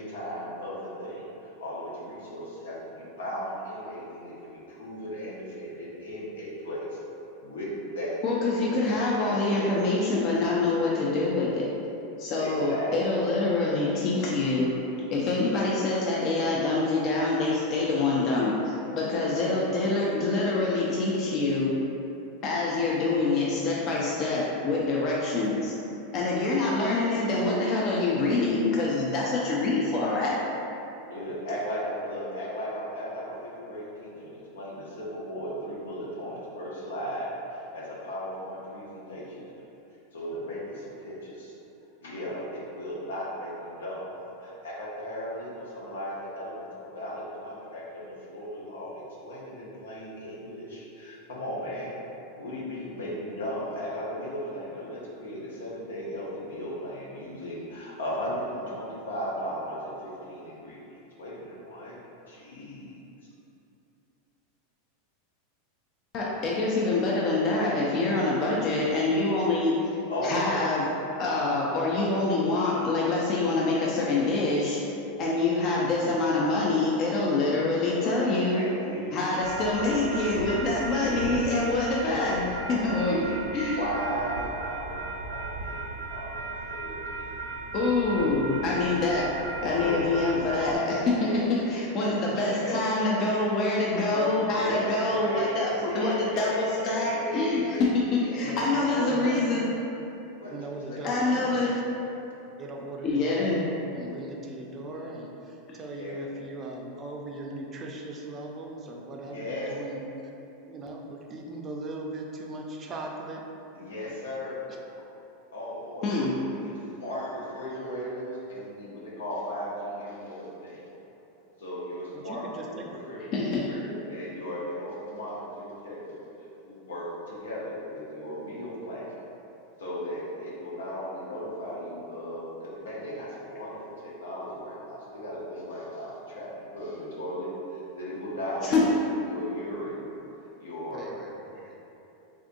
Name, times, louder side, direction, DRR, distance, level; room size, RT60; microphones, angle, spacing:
voice 1, 0.0-7.0 7.4-8.1 8.5-8.7 9.2-9.8 12.4-12.9 18.9-19.6 31.1-39.6 40.1-41.5 42.0-46.7 46.9-51.9 52.4-60.8 61.2-62.0 62.3-63.0 70.1-70.7 78.0-78.2 78.5-79.3 80.8-81.4 82.1-82.2 82.8-87.4 89.6-92.8 93.8-99.0 100.4-101.1 105.9-106.2 109.2-109.7 113.7-114.6 115.5-116.1 116.6-121.1 121.6-126.2 126.6-129.2 129.8-140.1 140.6-141.1, equal, 90° left, -6 dB, 0.7 m, -36 dB
voice 2, 8.2-11.7 12.2-14.7 15.1-21.7 22.4-25.8 26.1-30.4 66.1-69.7 70.2-70.9 71.2-74.8 75.2-78.6 79.1-83.2 83.5-83.8 87.7-89.3 89.6-99.6 101.0-101.8 103.0-103.6 116.0-116.3 123.3-123.6 138.6-138.8, left 3 dB, 45° left, -4 dB, 0.4 m, -26 dB
sound 1, 79.4-90.8, right 3 dB, 85° right, 0.5 m, -36 dB
voice 3, 98.4-99.7 100.5-102.1 102.6-110.0 110.7-113.5 114.7-114.8 122.1-122.9 140.9-141.8, right 2 dB, 30° right, 0 dB, 0.4 m, -39 dB
3.4 x 2.5 x 2.5 m, 2.9 s
hypercardioid pair, 110°, 0 cm